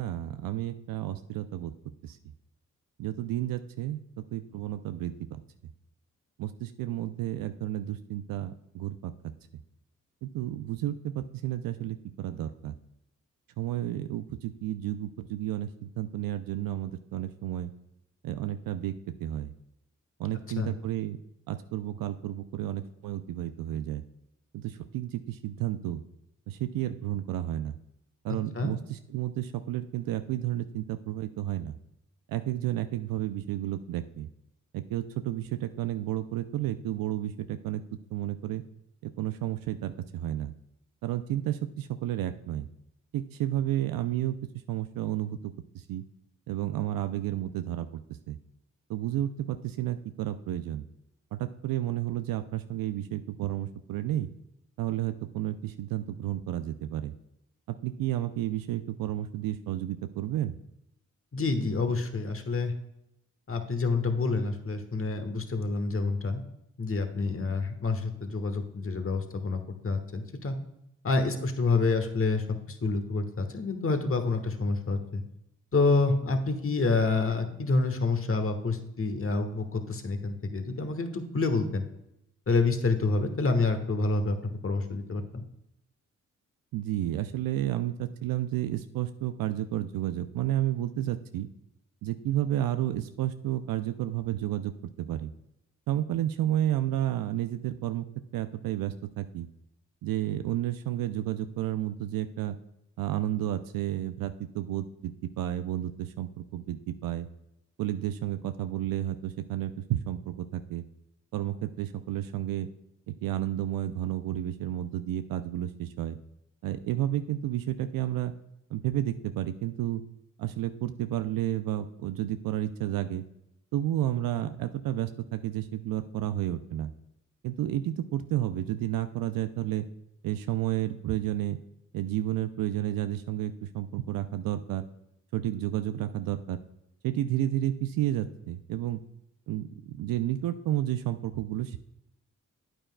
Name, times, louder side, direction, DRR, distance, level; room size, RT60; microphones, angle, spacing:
voice 1, 0.0-1.7 2.0-2.2 3.0-4.0 4.3-5.4 6.4-9.1 10.2-12.7 13.6-17.7 18.2-18.9 19.2-19.5 20.2-21.2 21.5-24.0 24.5-26.0 26.5-27.8 28.2-31.8 32.3-34.3 34.7-37.8 38.1-38.6 39.2-40.5 41.0-42.7 43.1-44.4 44.7-45.4 45.7-46.0 46.5-48.0 48.3-48.4 48.9-50.8 51.3-54.3 54.8-57.1 57.7-60.6 86.7-91.5 92.0-94.7 95.0-95.3 95.9-98.1 98.3-99.5 100.0-102.6 103.0-107.3 107.8-110.8 111.3-112.7 113.1-116.2 116.6-118.3 118.7-120.0 120.4-123.2 123.7-126.9 127.4-129.8 130.2-131.6 131.9-134.8 135.3-136.6 137.0-139.0 139.5-141.8, right 12 dB, 80° right, 10 dB, 0.5 m, -31 dB
voice 2, 28.3-28.7 61.3-62.7 63.5-66.4 66.8-70.6 71.0-75.2 75.7-81.8 82.5-84.4 84.6-85.4, left 3 dB, 40° left, 7 dB, 1.3 m, -28 dB
9.0 x 8.8 x 2.2 m, 0.82 s
supercardioid pair, 50°, 33 cm